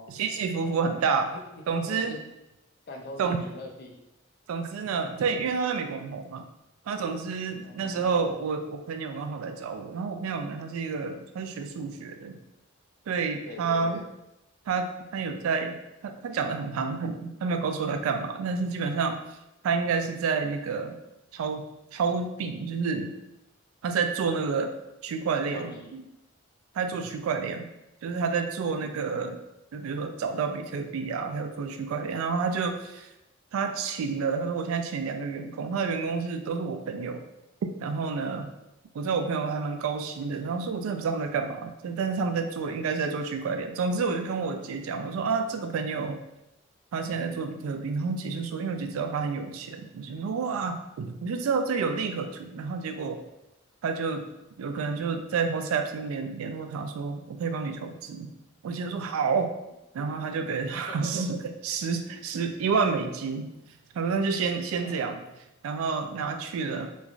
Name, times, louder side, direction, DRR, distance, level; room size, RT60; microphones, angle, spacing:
voice 1, 0.1-1.3 1.7-2.2 3.2-3.4 4.5-6.5 6.9-12.4 13.1-14.0 14.7-15.7 16.0-19.2 19.6-21.0 21.3-21.6 21.9-23.1 23.8-24.7 25.0-25.7 26.7-27.6 28.0-29.4 29.7-33.1 33.5-37.2 37.6-38.5 38.9-46.2 46.9-53.2 53.8-54.3 54.6-58.3 58.6-59.5 59.9-61.4 61.6-63.5 63.9-65.2 65.6-66.9, right 5 dB, 85° right, 6 dB, 0.3 m, -29 dB
voice 2, 1.7-2.2 2.9-4.0 7.6-8.0 13.5-14.0 25.5-25.9 28.7-29.2 60.7-61.1 64.8-64.9, left 2 dB, 50° left, 2 dB, 0.4 m, -43 dB
3.0 x 2.3 x 2.4 m, 0.91 s
head